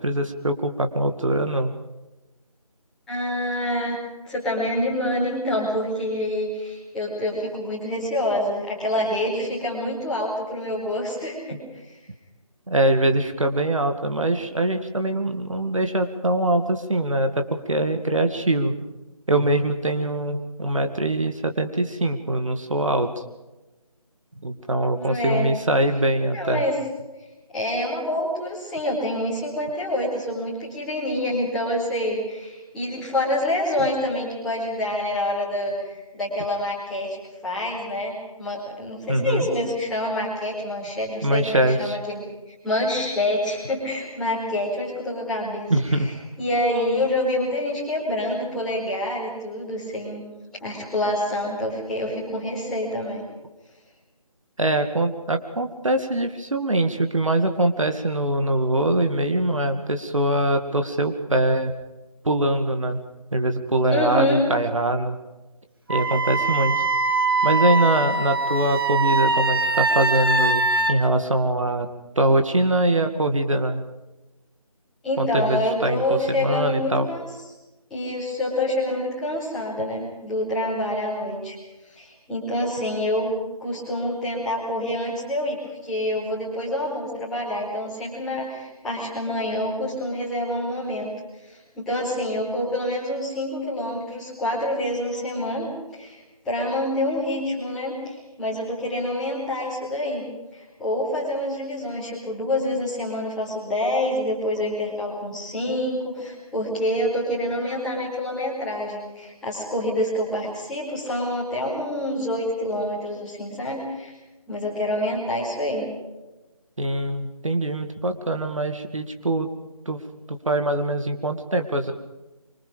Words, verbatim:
precisa se preocupar com a altura, não. Ah, você tá me animando então, porque eu, eu fico muito receosa. Aquela rede fica muito alta pro meu gosto. É, às vezes fica bem alta, mas a gente também não, não deixa tão alta assim, né? Até porque é recreativo. Eu mesmo tenho um metro e setenta e cinco, eu não sou alto. Então eu consigo me É, sair bem não, até. mas é uma boa altura sim, eu tenho um e cinquenta e oito, eu sou muito pequenininha, então assim, e fora as lesões também que pode dar, né, na hora da, daquela maquete que faz, né? Ma- não sei se é isso Uhum. mesmo que chama, maquete, manchete, não sei como é que chama Manchete. aquele. Manchete, maquete, onde que eu tô com a cabeça? E aí eu já vi muita gente quebrando polegar e tudo, assim, articulação, então eu, fiquei, eu fico com receio também. É, acon- acontece dificilmente. O que mais acontece no, no vôlei mesmo é a pessoa torcer o pé pulando, né? Às vezes pula errado e cai Uhum. errado. E aí acontece muito. Mas aí na, na tua corrida, como é que tu tá fazendo em relação à tua rotina e à corrida, né? Quantas Então, vezes tu eu tá indo por tô chegando semana e muito tal? cansada. Isso, eu tô chegando muito cansada, né? Do trabalho à noite. Então, assim, eu costumo tentar correr antes de eu ir, porque eu vou depois do almoço trabalhar. Então, sempre na parte da manhã eu costumo reservar um momento. Então, assim, eu corro pelo menos uns cinco quilômetros quatro vezes na semana para manter um ritmo, né? Mas eu tô querendo aumentar isso daí. Ou fazer umas divisões, tipo, duas vezes na semana eu faço dez e depois eu intercalo com cinco, porque eu tô querendo aumentar minha quilometragem. As corridas que eu participo são até uns oito quilômetros, assim, sabe? Mas eu quero aumentar isso aí. Sim, entendi, muito bacana. Mas e tipo, tu, tu faz mais ou menos em quanto tempo essa,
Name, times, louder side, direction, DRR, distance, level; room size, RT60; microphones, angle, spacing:
voice 1, 0.0-1.7 12.7-18.7 19.3-23.1 24.4-26.6 39.1-39.5 41.2-42.0 45.7-46.1 54.6-61.7 62.2-63.0 63.3-65.2 65.9-66.8 67.4-71.9 72.2-73.8 75.2-77.1 116.8-119.5 119.9-120.0 120.3-121.9, right 1 dB, 60° right, 7 dB, 2.3 m, -23 dB
voice 2, 3.1-12.0 25.0-25.5 26.3-26.7 27.5-37.2 37.4-42.2 42.6-46.1 46.4-50.2 50.6-53.2 63.9-64.4 75.0-77.2 77.9-81.6 81.9-83.3 83.6-91.1 91.4-100.2 100.5-114.1 114.5-115.9, left 1 dB, 5° left, -8 dB, 4.6 m, -27 dB
Wind instrument woodwind instrument, 65.9-70.9, right 3 dB, 40° right, 1.6 m, -22 dB
25.0 x 25.0 x 5.2 m, 1.1 s
figure-of-eight pair, 165°, 19 cm